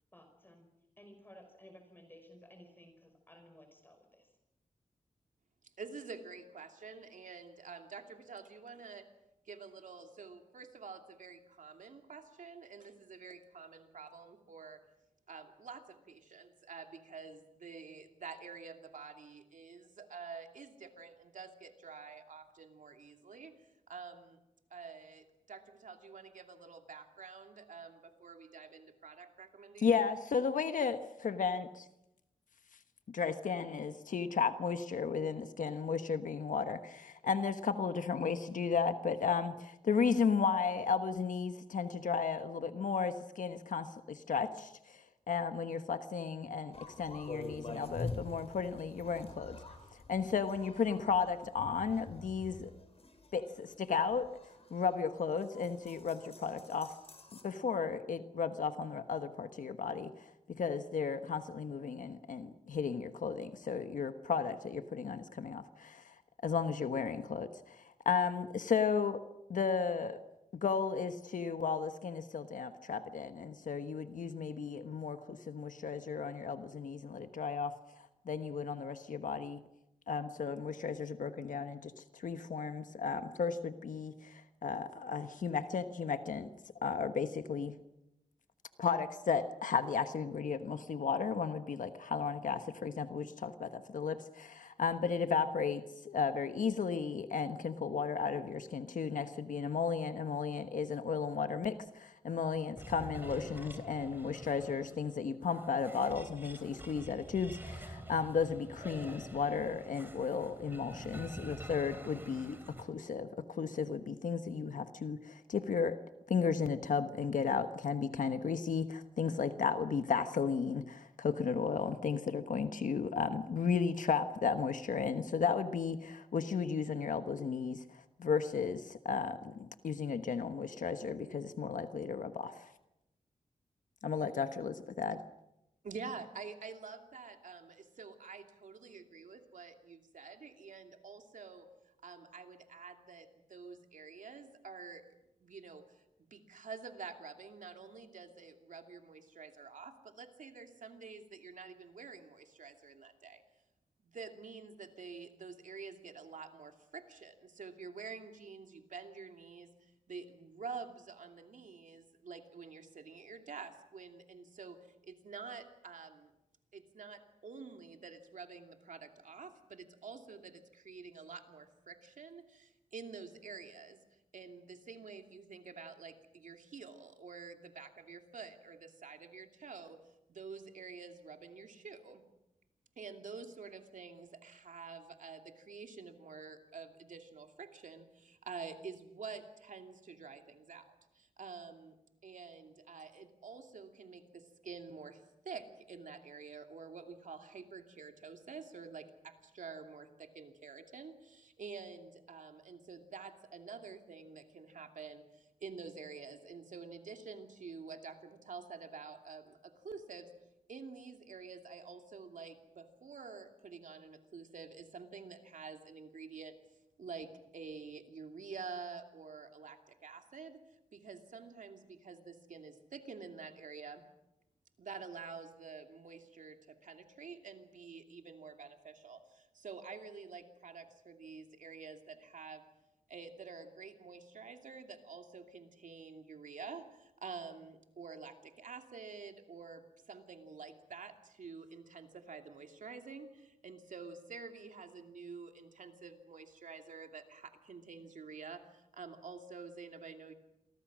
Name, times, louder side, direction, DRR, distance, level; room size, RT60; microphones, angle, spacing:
voice 1, 0.1-0.7 1.0-4.3, left 1 dB, 15° left, 5 dB, 5.4 m, -57 dB
voice 2, 5.6-9.1 9.4-14.8 15.3-24.4 24.7-30.2 135.8-141.7 142.0-145.0 145.4-146.0 146.3-153.4 154.0-164.8 165.0-166.3 166.7-180.0 180.3-182.2 183.0-192.0 192.2-210.3 210.7-216.6 217.0-224.0 224.8-232.6 233.1-250.3, right 5 dB, 75° right, 5 dB, 2.7 m, -49 dB
voice 3, 29.8-31.9 33.1-49.6 50.1-52.7 53.3-54.3 54.7-57.0 57.4-60.1 60.5-66.1 66.4-69.2 69.5-70.2 70.6-77.8 78.2-79.6 80.1-86.5 86.8-87.7 88.8-116.0 116.3-132.7 134.0-135.2, left 6 dB, 85° left, 10 dB, 1.2 m, -34 dB
sound 1, 46.7-57.4, left 3 dB, 50° left, 5.1 m, -47 dB
sound 2, 102.8-112.9, right 1 dB, 15° right, 3.1 m, -48 dB
29.0 x 23.5 x 6.3 m, 0.89 s
wide cardioid pair, 110°, 13 cm